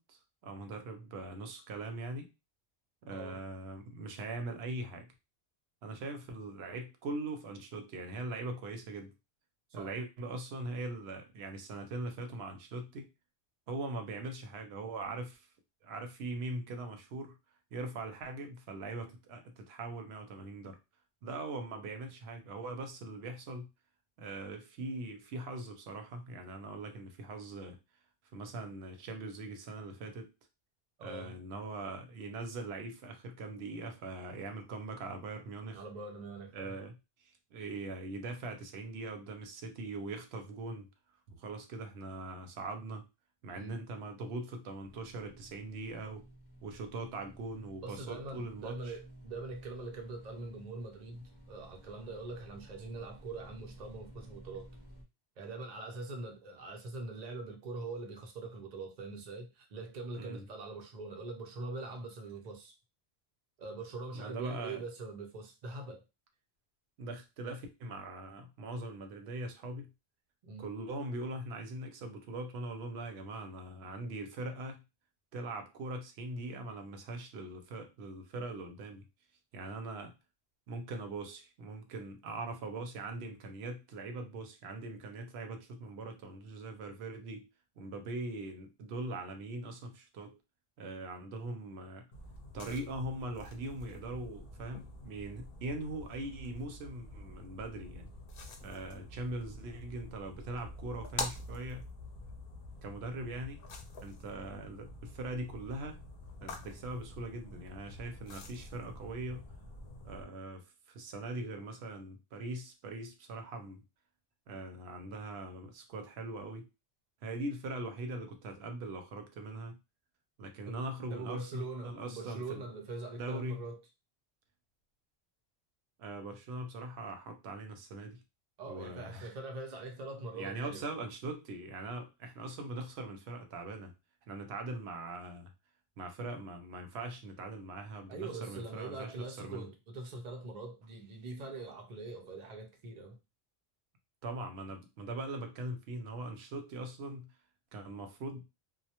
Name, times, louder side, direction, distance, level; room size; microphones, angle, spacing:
voice 1, 0.0-2.3 3.0-5.1 5.8-9.1 9.7-13.1 13.7-15.5 15.8-17.4 17.7-20.8 21.2-23.7 24.2-27.8 28.3-30.3 31.0-35.8 36.5-40.9 41.3-43.0 43.4-46.2 46.6-48.9 60.2-60.5 64.1-64.8 67.0-69.9 70.6-74.8 75.3-79.0 79.5-80.1 80.7-87.5 87.8-90.4 90.8-92.1 92.5-98.1 98.6-101.8 102.8-103.6 104.0-106.0 106.4-109.4 110.0-113.8 114.5-116.7 117.2-119.8 120.4-122.6 123.1-123.6 126.0-128.2 128.7-129.4 130.3-133.9 134.3-135.5 136.0-139.7 144.2-147.3 147.7-148.4, right 2 dB, 80° right, 0.8 m, -41 dB
voice 2, 3.1-3.4 9.7-9.9 31.0-31.4 35.7-36.8 43.5-43.7 47.8-54.7 55.4-62.7 63.6-66.0 70.4-70.7 120.7-120.8 121.1-123.8 128.6-130.9 138.1-143.2, right 3 dB, 50° right, 0.6 m, -43 dB
sound 1, 44.8-55.0, right 1 dB, 30° left, 0.6 m, -54 dB
sound 2, 92.1-110.2, left 2 dB, 70° left, 0.7 m, -47 dB
2.1 x 2.1 x 2.8 m
omnidirectional pair, 1.1 m